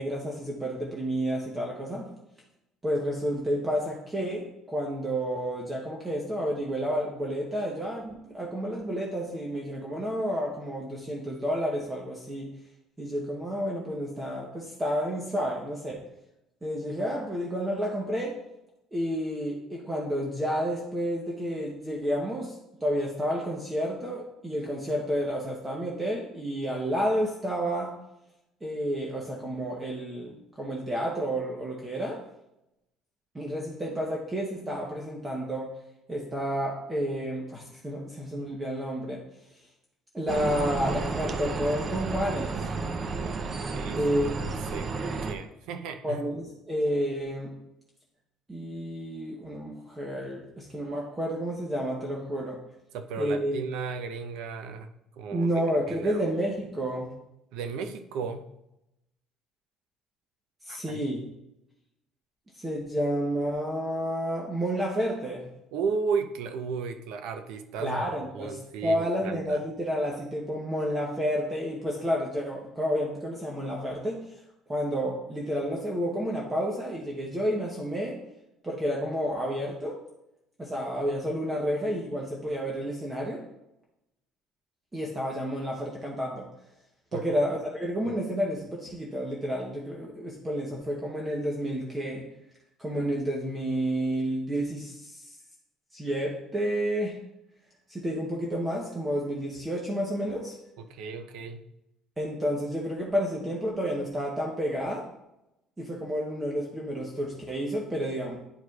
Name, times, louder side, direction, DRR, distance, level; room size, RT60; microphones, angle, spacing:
voice 1, 0.0-2.1 2.8-12.5 13.0-16.0 16.6-18.3 18.9-22.5 22.8-27.9 28.6-32.2 33.3-35.7 36.1-39.2 40.1-42.6 44.0-44.5 46.0-47.5 48.5-52.6 53.2-53.5 55.3-57.1 60.6-61.2 62.5-65.5 67.8-74.2 74.7-78.2 78.6-80.0 80.6-83.4 84.9-86.5 87.1-92.2 92.8-95.3 95.9-97.1 97.9-100.6 102.2-105.0 105.8-108.4, equal, 10° right, -2 dB, 0.9 m, -30 dB
sound 1, 40.3-45.3, right 4 dB, 30° right, 0.5 m, -32 dB
voice 2, 45.2-46.2 52.9-55.5 55.9-56.2 57.5-58.5 60.7-61.1 65.7-69.7 87.1-87.4 100.8-101.6, right 5 dB, 75° right, 7 dB, 0.6 m, -34 dB
10.5 x 4.8 x 2.4 m, 0.87 s
cardioid pair, 160°, 0 cm